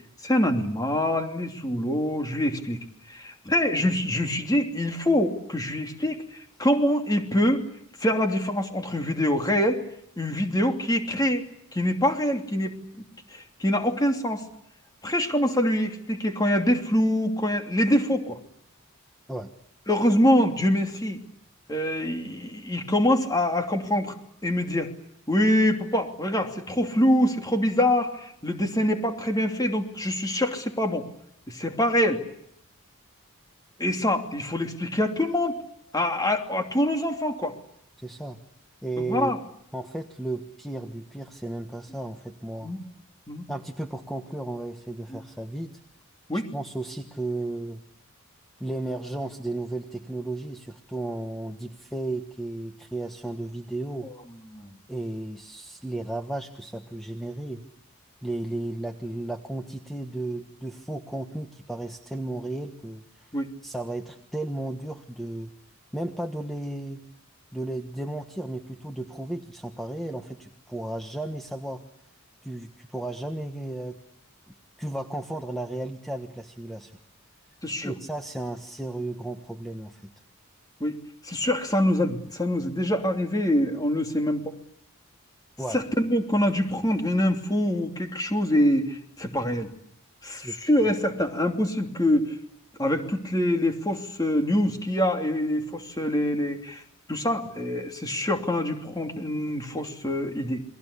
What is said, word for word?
C'est un animal, il est sous l'eau, je lui explique. Après, je, je me suis dit, il faut que je lui explique comment il peut faire la différence entre une vidéo réelle et une vidéo qui est créée, qui n'est pas réelle, qui n'est, qui n'a aucun sens. Après, je commence à lui expliquer quand il y a des flous, quand il y a les défauts, quoi. Ouais. Heureusement, Dieu merci, euh, il, il commence à, à comprendre et me dire, oui, papa, regarde, c'est trop flou, c'est trop bizarre, le dessin n'est pas très bien fait, donc je suis sûr que c'est pas bon. C'est pas réel. Et ça, il faut l'expliquer à tout le monde, à, à, à tous nos enfants, quoi. C'est ça. Et voilà. En fait, le pire du pire, c'est même pas ça, en fait, moi. Mmh. Un petit peu pour conclure, on va essayer de faire ça vite. Oui. Je pense aussi que l'émergence des nouvelles technologies, surtout en deepfake et création de vidéos, et les ravages que ça peut générer, les, les, la, la quantité de, de faux contenus qui paraissent tellement réels que oui. ça va être tellement dur de, même pas de les, de les démentir, mais plutôt de prouver qu'ils sont pas réels. En fait, tu pourras jamais savoir, tu, tu pourras jamais, euh, tu vas confondre la réalité avec la simulation. C'est sûr. Et ça, c'est un sérieux grand problème, en fait. Oui, c'est sûr que ça nous a, ça nous est déjà arrivé et on ne le sait même pas. Ouais. Certainement qu'on a dû prendre une info ou quelque chose et c'est pas réel. C'est sûr et certain. Impossible que, avec toutes les, les fausses news qu'il y a et les fausses, les, les, tout ça, c'est sûr qu'on a dû prendre une fausse idée.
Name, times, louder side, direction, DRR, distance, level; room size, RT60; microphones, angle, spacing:
voice 1, 0.2-2.8 3.1-7.7 8.0-9.8 10.2-13.0 13.3-14.4 15.0-18.4 19.9-21.2 21.7-24.2 24.4-24.9 25.3-31.1 31.5-32.2 33.8-35.6 35.9-37.5 39.0-39.4 42.6-42.8 43.3-43.4 45.1-45.2 46.3-46.5 54.5-54.8 63.3-63.5 77.6-77.9 80.8-81.0 81.2-84.6 85.7-89.7 90.2-92.4 92.8-96.8 97.1-100.6, left 1 dB, 15° left, 4 dB, 2.9 m, -25 dB
voice 2, 38.0-38.4 38.8-39.4 39.7-42.7 43.5-45.8 46.3-47.8 48.6-54.1 54.9-57.6 58.2-63.3 63.6-65.5 65.9-67.0 67.5-71.8 72.4-74.0 74.8-76.9 77.8-80.1 85.6-85.8 90.4-90.6, right 2 dB, ahead, 5 dB, 1.4 m, -34 dB
30.0 x 22.5 x 8.5 m, 0.72 s
head